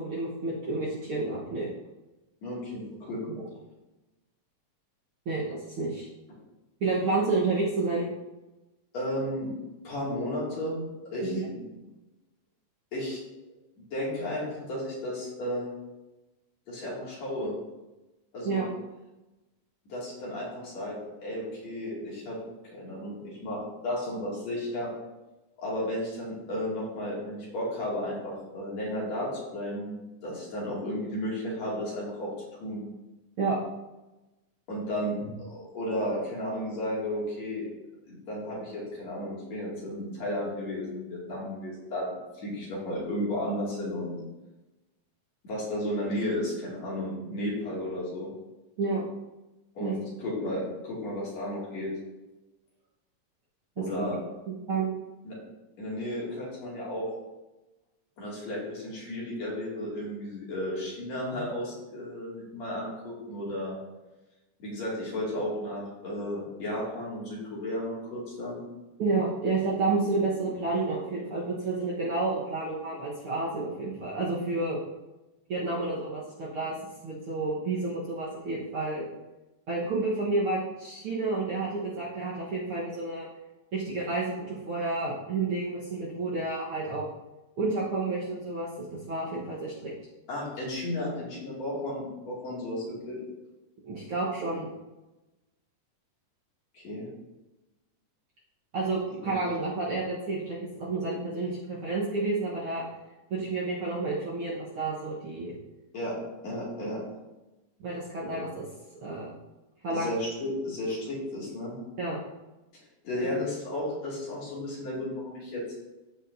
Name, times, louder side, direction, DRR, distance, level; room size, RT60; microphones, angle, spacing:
voice 1, 0.0-1.7 5.3-6.1 6.8-8.1 11.2-11.5 18.4-18.7 33.4-33.6 35.2-35.3 48.8-49.0 49.8-49.9 53.8-53.9 54.7-54.9 69.0-74.8 75.5-76.8 77.0-79.1 79.7-83.3 83.7-87.1 87.6-89.9 93.8-94.7 98.7-102.8 103.3-105.5 107.8-108.7 109.0-109.3 109.8-110.1 112.0-112.2, right 3 dB, 55° right, -6 dB, 1.6 m, -30 dB
voice 2, 2.4-3.2 8.9-9.5 9.8-10.8 11.1-11.6 12.9-13.2 13.9-15.7 16.7-17.5 18.3-18.6 19.9-22.4 22.7-24.9 25.6-30.0 30.2-32.3 32.6-32.8 34.7-37.7 38.1-44.2 45.4-48.3 49.8-51.9 53.8-54.2 55.3-55.4 55.8-57.1 58.2-63.8 64.6-68.6 90.3-93.2 96.7-97.1 99.2-99.3 105.9-106.1 106.4-107.0 109.9-111.8 113.0-115.6, left 1 dB, 55° left, -6 dB, 3.5 m, -33 dB
14.5 x 4.9 x 2.7 m, 1.1 s
omnidirectional pair, 3.8 m